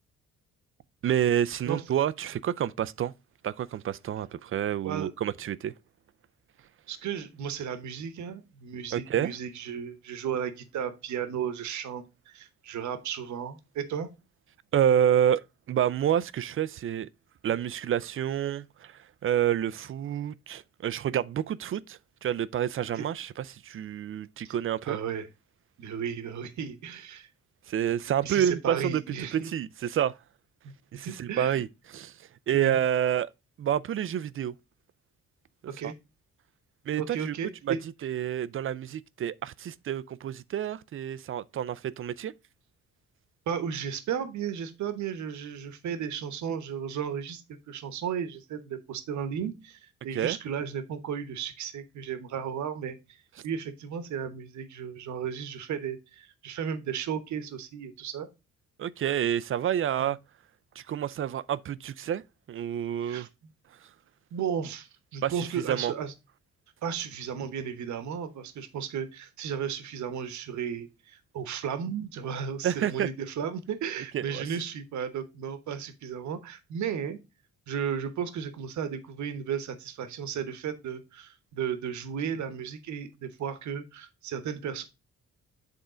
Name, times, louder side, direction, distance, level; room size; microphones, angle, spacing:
voice 1, 1.0-3.1 3.4-5.7 8.9-9.3 14.7-17.1 17.4-25.0 27.7-29.0 29.3-30.2 30.9-31.7 31.9-32.1 32.5-33.3 33.6-34.5 35.8-35.9 36.9-37.3 37.6-37.7 38.0-42.3 50.1-50.4 58.8-60.2 60.8-62.2 62.5-63.3 65.2-65.9 72.6-73.1 74.1-74.4, right 10 dB, 45° right, 0.5 m, -28 dB
voice 2, 6.9-14.1 22.9-23.1 24.4-24.5 24.8-25.3 25.8-27.3 28.2-29.5 30.9-31.6 32.5-32.8 35.8-35.9 37.0-37.8 43.5-47.4 47.7-53.2 53.4-58.3 60.0-60.1 63.0-63.3 64.3-66.1 66.8-77.2 77.7-84.8, right 8 dB, 70° right, 1.1 m, -34 dB
8.0 x 3.7 x 4.9 m
cardioid pair, 90°, 30 cm